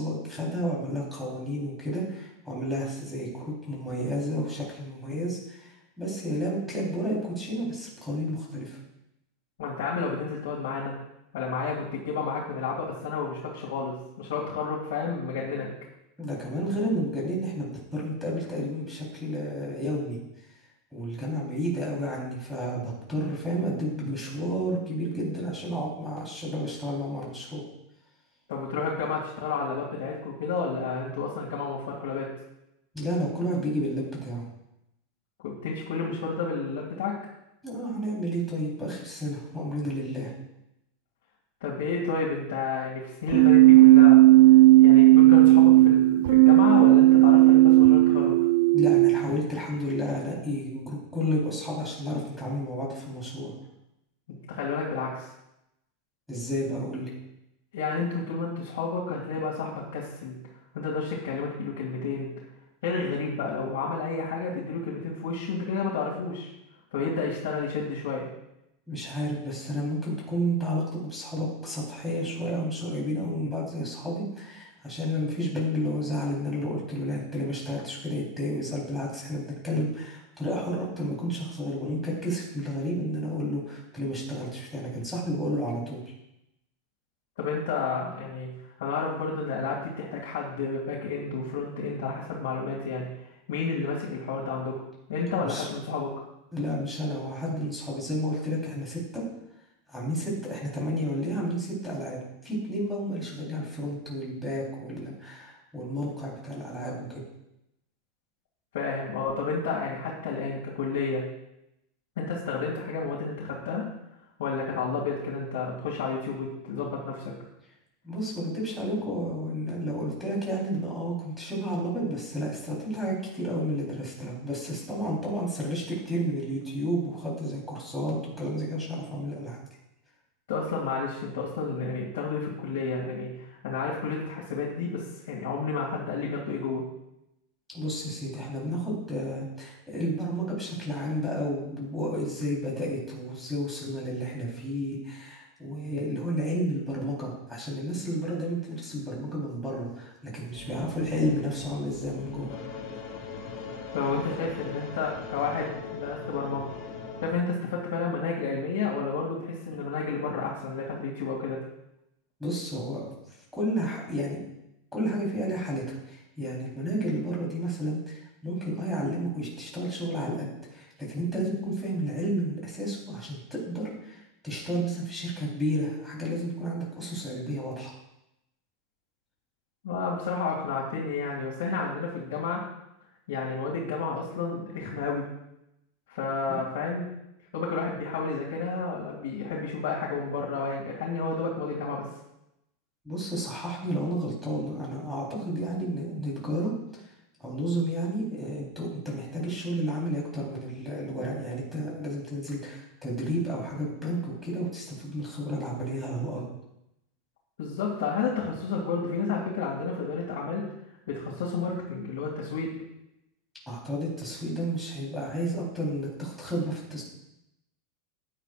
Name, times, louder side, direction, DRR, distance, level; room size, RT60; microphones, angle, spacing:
voice 1, 0.0-8.8 16.2-20.2 20.9-27.7 32.9-34.5 37.6-40.3 48.7-53.5 56.3-57.1 68.9-86.0 95.4-95.7 96.5-99.2 99.9-107.2 118.0-129.6 137.7-152.6 162.4-163.1 163.5-164.4 164.9-177.9 193.0-197.0 197.4-206.5 213.7-217.0, equal, ahead, -6 dB, 4.0 m, -31 dB
voice 2, 9.6-10.9 11.3-15.7 28.5-32.3 35.4-37.1 41.6-44.2 44.5-48.5 54.3-55.3 57.7-60.4 60.7-62.3 62.8-66.5 66.9-68.2 87.4-88.5 88.8-93.0 93.5-94.8 95.1-96.2 108.7-111.2 112.2-113.9 114.4-117.3 130.5-136.9 153.9-156.7 157.2-161.6 179.8-182.7 183.3-185.3 186.1-187.1 187.5-192.1 207.6-210.7 211.1-212.7, left 4 dB, 85° left, -5 dB, 2.6 m, -31 dB
Keyboard (musical), 43.3-49.2, right 18 dB, 75° right, 0.6 m, -15 dB
sound 1, 150.5-157.3, left 5 dB, 55° left, 3.3 m, -40 dB
15.5 x 10.0 x 2.6 m, 0.85 s
supercardioid pair, 155°, 0 cm